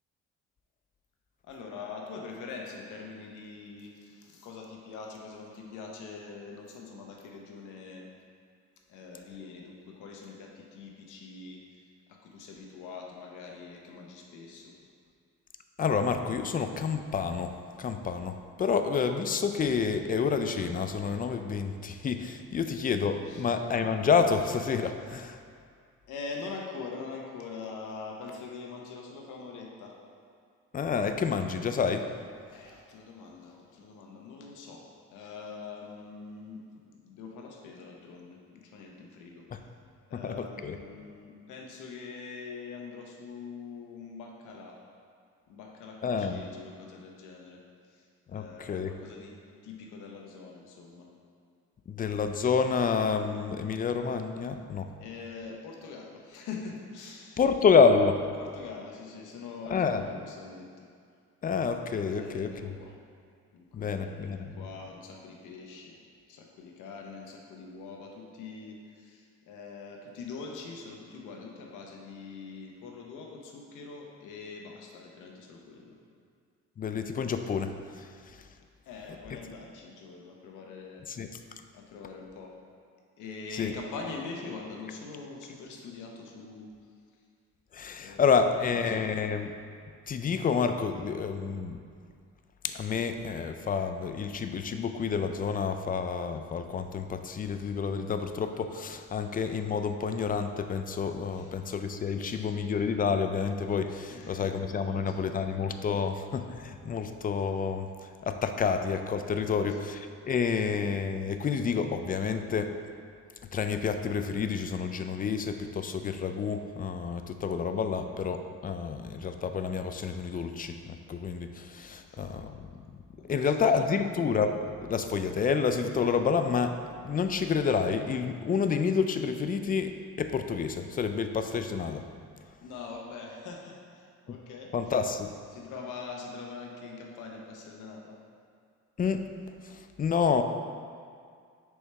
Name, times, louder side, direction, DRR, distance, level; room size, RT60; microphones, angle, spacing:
voice 1, 1.4-8.1 8.9-11.6 12.1-14.7 22.6-22.8 23.2-23.5 26.1-30.0 32.5-39.5 40.1-44.8 45.5-47.6 47.9-49.4 49.6-51.1 55.0-57.4 58.4-60.7 62.1-62.9 63.5-66.0 66.3-76.0 78.9-81.3 81.7-82.6 83.2-86.7 88.0-88.5 88.9-89.2 101.3-101.5 102.2-102.5 104.1-104.5 104.8-105.5 109.6-109.8 117.9-118.1 122.1-122.3 123.2-123.9 132.6-134.9 135.5-138.2, left 4 dB, 90° left, 0 dB, 0.9 m, -44 dB
voice 2, 15.8-25.4 30.7-32.1 39.5-39.6 40.2-40.8 46.0-46.4 48.3-48.9 51.9-54.9 57.4-58.2 59.7-60.0 61.4-62.8 63.7-64.6 76.8-78.1 81.1-81.4 83.5-83.7 87.7-89.5 90.1-91.8 92.6-107.9 108.2-112.7 113.5-122.7 123.3-126.8 127.0-132.0 134.7-135.3 139.0-139.2 139.6-140.4, left 5 dB, 30° left, 8 dB, 0.4 m, -29 dB
6.3 x 4.7 x 3.3 m, 2.2 s
cardioid pair, 90°, 30 cm